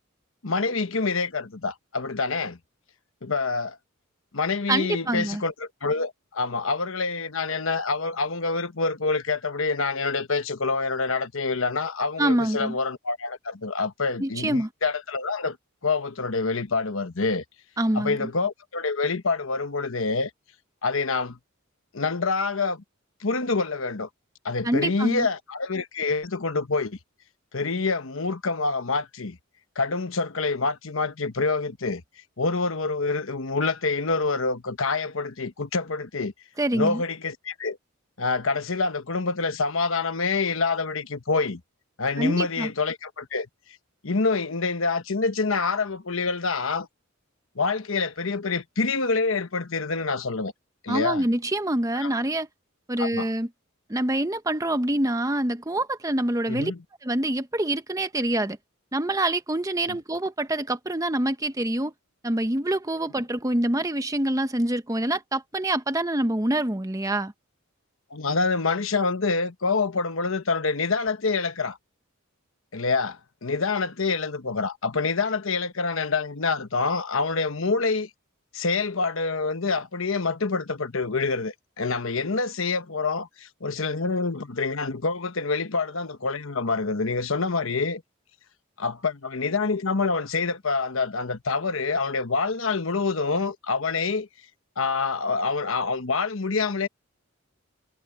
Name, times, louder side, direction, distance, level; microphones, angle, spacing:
voice 1, 0.4-2.6 3.2-3.8 4.3-15.6 15.8-17.4 17.9-20.3 20.8-21.4 21.9-22.8 23.2-24.1 24.4-27.0 27.5-29.4 29.8-32.0 32.4-36.3 36.7-37.8 38.2-41.6 42.0-43.5 44.0-46.9 47.5-50.5 50.8-51.2 52.0-52.1 53.0-53.3 56.5-56.8 68.1-71.8 72.7-78.1 78.5-88.0 88.8-94.3 94.8-96.9, left 4 dB, 70° left, 1.1 m, -26 dB
voice 2, 4.7-5.4 12.2-12.8 14.2-14.7 17.8-18.3 24.6-25.3 36.6-37.0 42.2-42.7 50.9-52.5 52.9-53.5 53.9-56.7 57.0-58.6 58.9-61.9 62.2-67.3, right 1 dB, 15° right, 0.9 m, -26 dB
head